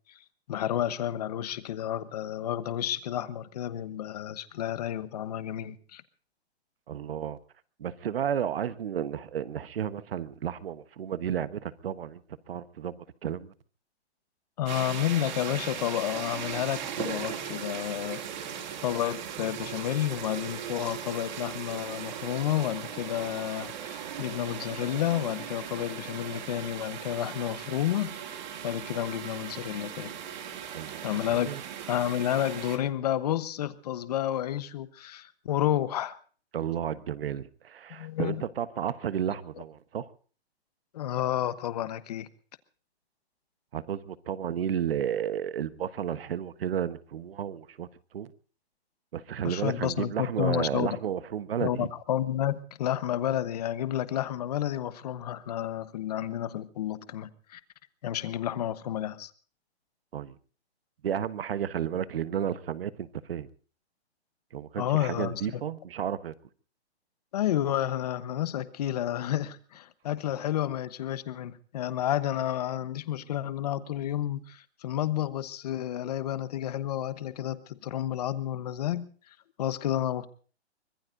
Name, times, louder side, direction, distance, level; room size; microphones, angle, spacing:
voice 1, 0.5-6.0 14.6-18.2 18.8-28.4 28.6-30.1 31.0-31.5 31.9-36.2 37.9-38.4 40.9-42.3 49.4-51.0 51.6-57.6 58.0-59.3 64.8-65.6 67.3-80.3, left 11 dB, 35° left, 1.1 m, -31 dB
voice 2, 6.9-7.4 7.8-12.2 12.5-13.5 30.7-31.6 36.5-40.1 43.7-47.9 48.1-48.3 49.1-51.9 60.1-60.4 61.0-63.5 64.5-66.3, right 9 dB, 60° right, 1.2 m, -32 dB
sound 1, 14.7-32.8, right 8 dB, 45° right, 2.5 m, -38 dB
24.5 x 20.5 x 2.6 m
hypercardioid pair, 165°, 33 cm